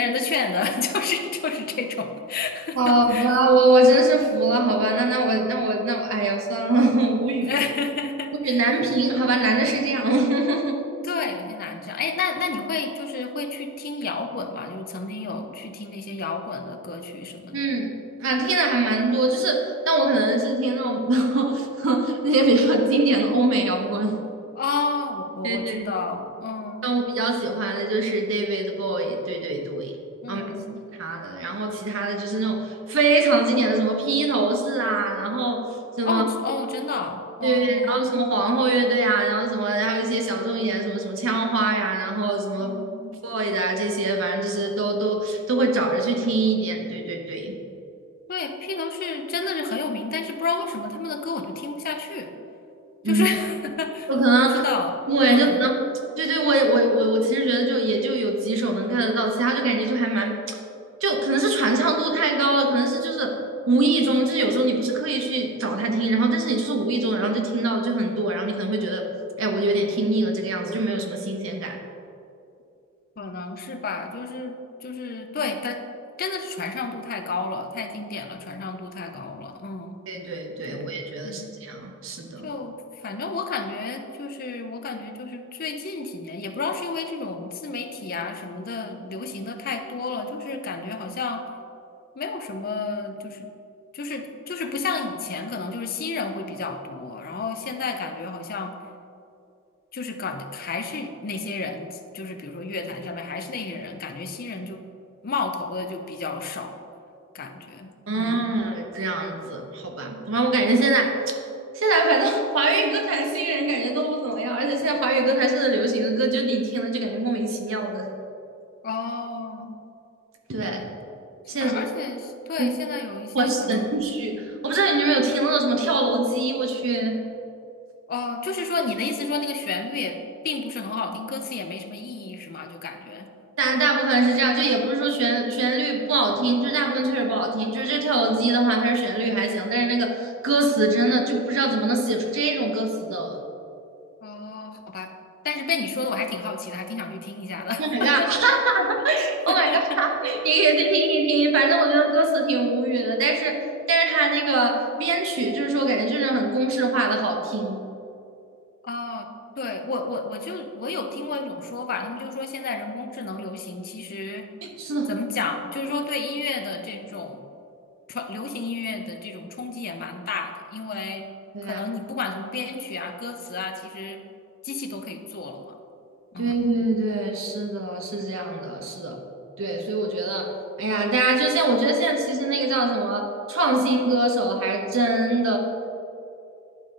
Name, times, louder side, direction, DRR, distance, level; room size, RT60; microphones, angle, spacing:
voice 1, 0.0-3.3 7.4-8.6 11.0-17.8 24.6-26.9 30.2-30.9 36.0-38.0 42.6-43.2 48.3-52.3 53.1-54.1 54.4-54.9 55.3-55.7 73.2-75.8 76.2-80.0 80.7-80.8 81.2-81.5 82.4-82.7 83.0-91.4 92.2-93.5 93.9-98.7 99.9-104.8 105.2-106.8 107.3-108.5 118.8-119.8 120.6-120.9 121.6-124.1 128.1-130.2 130.4-133.3 144.2-145.1 145.4-148.3 149.5-150.0 158.8-159.3 159.6-164.5 165.1-167.4 168.1-171.3 171.6-174.2 174.6-175.8 176.3-176.7, left 4 dB, 45° left, 6 dB, 0.5 m, -30 dB
voice 2, 2.7-7.6 8.4-10.8 17.5-17.9 18.2-24.2 25.4-25.9 26.8-29.9 30.3-30.4 31.0-35.7 36.0-36.2 37.4-42.8 43.2-47.6 53.0-53.3 54.1-54.6 55.1-55.8 56.2-60.6 61.0-63.4 63.7-69.1 69.4-71.8 80.1-82.5 108.1-111.2 111.7-118.1 120.5-120.8 121.5-121.8 122.6-122.7 123.3-127.2 133.6-143.4 147.8-153.6 153.9-157.9 164.8-165.1 171.5-171.8 176.4-179.2 179.6-180.5 180.8-185.6, right 2 dB, 80° right, 3 dB, 0.8 m, -22 dB
10.5 x 3.8 x 3.7 m, 2.6 s
head